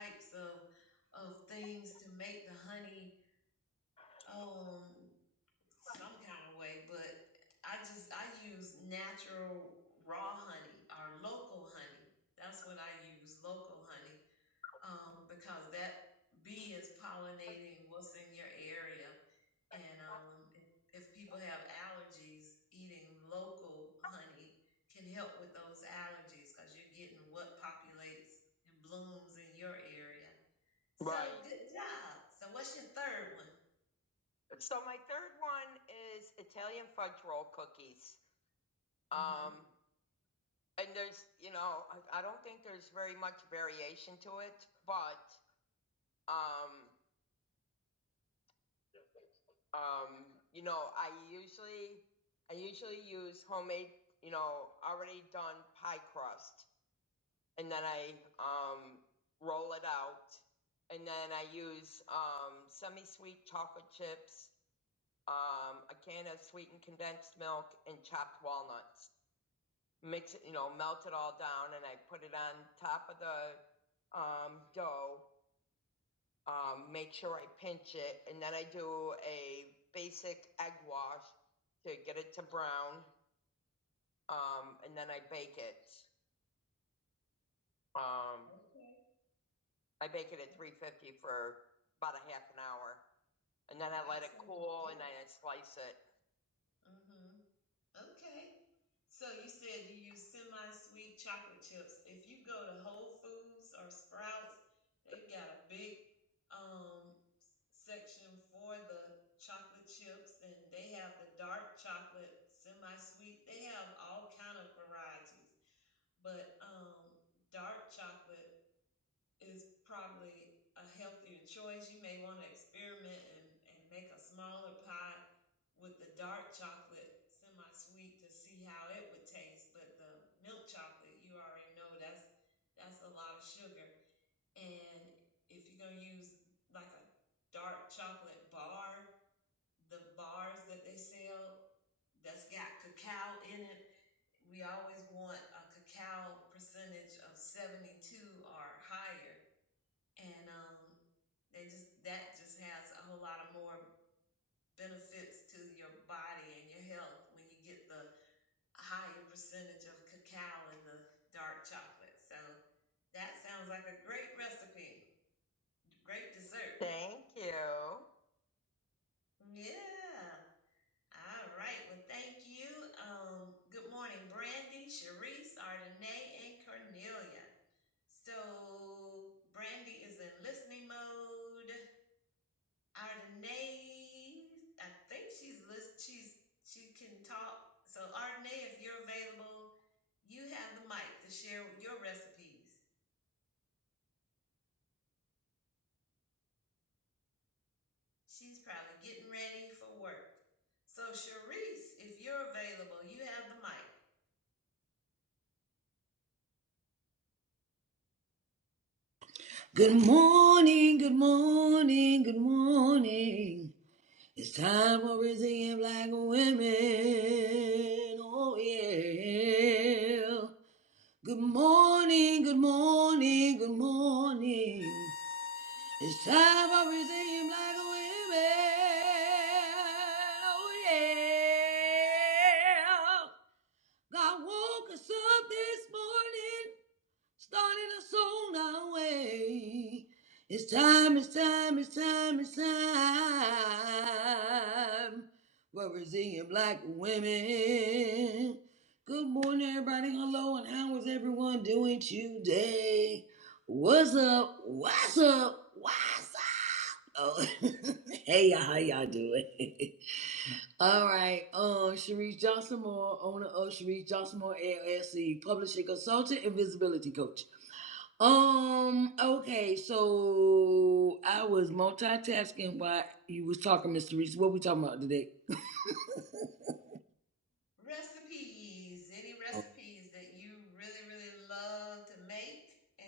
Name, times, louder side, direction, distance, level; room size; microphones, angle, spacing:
voice 1, 0.0-3.1 4.2-5.1 5.8-7.2 7.6-12.1 12.4-14.2 14.8-16.0 16.3-19.4 19.7-20.6 20.9-24.5 24.9-28.2 28.6-30.4 31.1-33.5 39.1-39.5 88.5-89.0 94.0-95.1 96.8-97.4 97.9-98.5 99.1-104.5 105.0-106.0 106.5-107.1 107.8-112.3 112.6-115.7 116.2-117.1 117.5-118.5 119.4-120.5 120.7-125.2 125.8-127.1 127.4-132.2 132.8-133.9 134.5-135.1 135.5-136.3 136.7-137.1 137.5-139.1 139.8-141.6 142.1-144.1 144.4-149.4 150.2-150.9 151.5-153.9 154.8-158.3 158.7-162.6 163.1-165.0 165.8-166.8 169.4-170.4 171.1-177.5 178.2-181.9 182.9-186.3 186.6-189.7 190.2-192.7 198.3-200.2 200.9-203.9 277.8-283.0, left 3 dB, 85° left, 4.9 m, -50 dB
voice 2, 4.0-4.3 5.9-6.0 12.7-12.8 14.6-14.7 17.5-17.6 19.7-19.8 20.1-20.2 21.3-21.4 24.0-24.1 31.0-31.4 34.5-38.2 39.1-39.7 40.8-44.5 44.9-45.4 46.3-46.9 48.9-49.3 49.7-52.0 52.5-53.9 54.2-56.5 57.6-59.0 59.4-60.4 60.9-64.5 65.3-69.1 70.0-73.6 74.1-75.2 76.5-79.7 79.9-81.3 81.8-83.1 84.3-86.1 87.9-88.5 90.0-91.5 92.0-93.0 93.7-95.9 166.8-168.0, left 3 dB, 25° left, 0.9 m, -44 dB
voice 3, 209.3-213.7 214.4-220.5 221.2-225.1 226.0-233.3 234.1-236.7 237.5-240.0 240.5-245.3 245.7-248.6 249.1-267.3 267.6-277.0 279.5-279.6, right 5 dB, 35° right, 0.4 m, -30 dB
sound 1, 224.7-232.6, left 4 dB, 60° left, 0.8 m, -42 dB
16.5 x 11.0 x 4.7 m
head